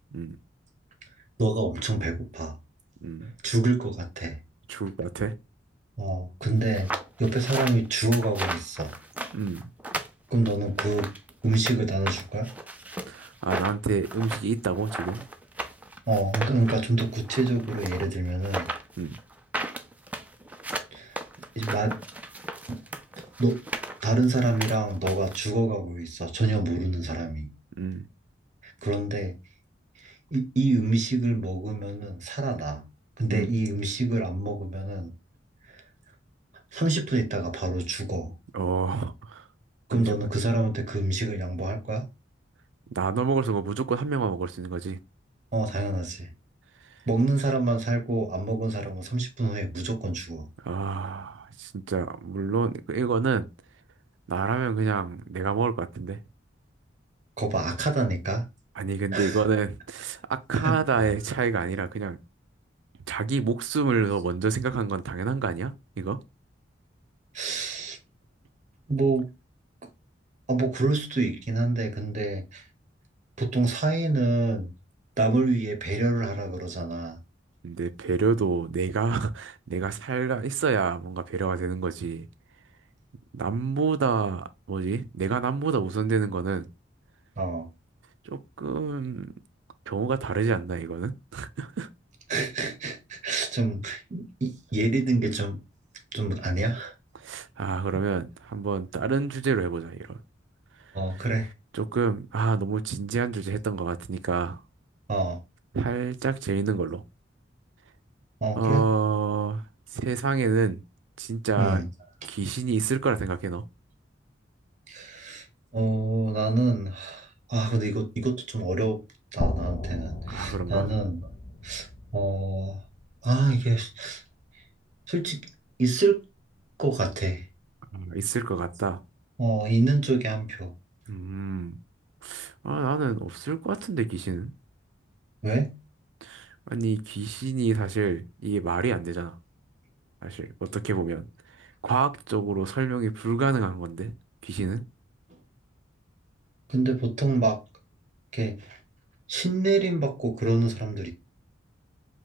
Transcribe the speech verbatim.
음, 너가 엄청 배고파. 음. 죽을 것 같아. 죽을 것 같아? 어, 근데 옆에 사람이 죽어가고 있어. 음. 그럼 너는 그 음식을 나눠줄 거야? 아, 나한테 음식이 있다고, 지금? 어, 그러니까 좀 더 구체적으로 예를 들면은, 음. 이제 마, 너, 다른 사람이랑 너가 죽어가고 있어. 전혀 모르는 사람이. 음. 그런데 이, 이 음식을 먹으면은 살아나. 근데 음. 이 음식을 안 먹으면은 삼십 분 있다가 바로 죽어. 어. 그럼 너는 그 사람한테 그 음식을 양보할 거야? 나눠 먹을 수 없고 무조건 한 명만 먹을 수 있는 거지. 어, 당연하지. 먹는 사람만 살고 안 먹은 사람은 삼십 분 후에 무조건 죽어. 아, 진짜, 물론, 그 이거는 나라면 그냥 내가 먹을 것 같은데. 거 봐, 악하다니까? 아니, 근데 이거는 아카다의 차이가 아니라 그냥 자기 목숨을 더 먼저 생각한 건 당연한 거 아니야? 이거? 뭐, 아, 뭐 그럴 수도 있긴 한데, 근데 보통 사회는 남을 위해 배려를 하라 그러잖아. 근데 배려도 내가, 내가 살아 있어야 뭔가 배려가 되는 거지. 남보다, 뭐지? 내가 남보다 우선되는 거는 어. 조금 경우가 다르지 않나, 이거는? 좀, 이- 예를 든 게 좀, 좀 아니야? 아, 그러면 한번 다른 주제로 해보자, 이런. 어, 그래. 조금, 아, 너무 진지한 주제 했던 것 같으니까 어, 살짝 재밌는 걸로. 어, 그래? 어, 세상에는 진짜 음. 귀신이 있을 거라 생각해, 너? 어, 나는, 아, 근데 이거, 이것도 좀 어렵다, 나한테는. 아, 그런가? 나는, 어, 아, 이게, 솔직히, 있을 것 같아. 아, 있을 것 같다. 어, 있는 쪽에 한 표. 음, 아, 나는 없을 것 같은데, 귀신은? 왜? 아니, 귀신이 사실 이게 말이 안 되잖아. 사실, 어떻게 보면. 과학적으로 설명이 불가능한 건데, 귀신은? 근데 보통 막, 이렇게, 신내림 받고 그러는 사람들이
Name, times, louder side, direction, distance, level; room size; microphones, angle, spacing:
voice 1, 1.4-2.6 3.4-4.4 6.0-6.9 7.2-8.9 10.3-11.1 11.4-12.5 16.1-18.7 20.9-21.2 21.6-22.0 22.7-22.8 23.4-23.6 24.0-27.5 28.6-29.3 30.0-32.8 33.2-35.1 35.7-35.8 36.7-38.3 39.9-42.1 45.5-46.3 47.1-50.5 57.4-58.4 59.1-59.4 60.5-60.7 67.3-68.0 68.9-69.3 70.5-72.6 73.4-74.7 75.2-77.2 87.4-87.7 92.3-95.6 96.1-96.9 100.9-101.5 105.1-105.4 108.4-108.9 111.6-111.9 112.2-112.3 114.9-115.4 115.7-119.0 119.3-121.2 121.6-121.9 122.1-122.8 123.2-124.2 125.1-125.4 125.8-126.2 126.8-127.4 129.4-130.7 135.4-135.7 146.7-147.6 148.3-148.8 149.3-151.1, right 2 dB, 40° right, 0.8 m, -26 dB
voice 2, 3.0-3.3 4.7-5.3 9.3-9.6 13.1-15.2 19.0-19.2 27.8-28.1 33.3-33.5 38.5-39.4 39.9-40.1 42.9-45.0 50.6-53.5 54.3-56.2 58.8-62.2 63.1-66.2 77.6-82.3 83.3-86.7 88.3-89.3 89.9-91.9 97.2-100.2 101.7-104.6 105.7-107.0 108.6-109.6 109.9-110.8 111.2-111.8 112.3-113.6 120.3-120.9 127.9-129.0 131.1-131.8 132.2-134.5 136.2-139.3 140.2-141.3 141.8-144.1 144.4-144.8, right 5 dB, 85° right, 0.4 m, -28 dB
sound 1, 6.7-11.8 12.1-25.4, right 2 dB, 10° right, 0.4 m, -35 dB
sound 2, 119.4-123.4, left 1 dB, 40° left, 0.5 m, -34 dB
4.9 x 2.2 x 3.7 m
head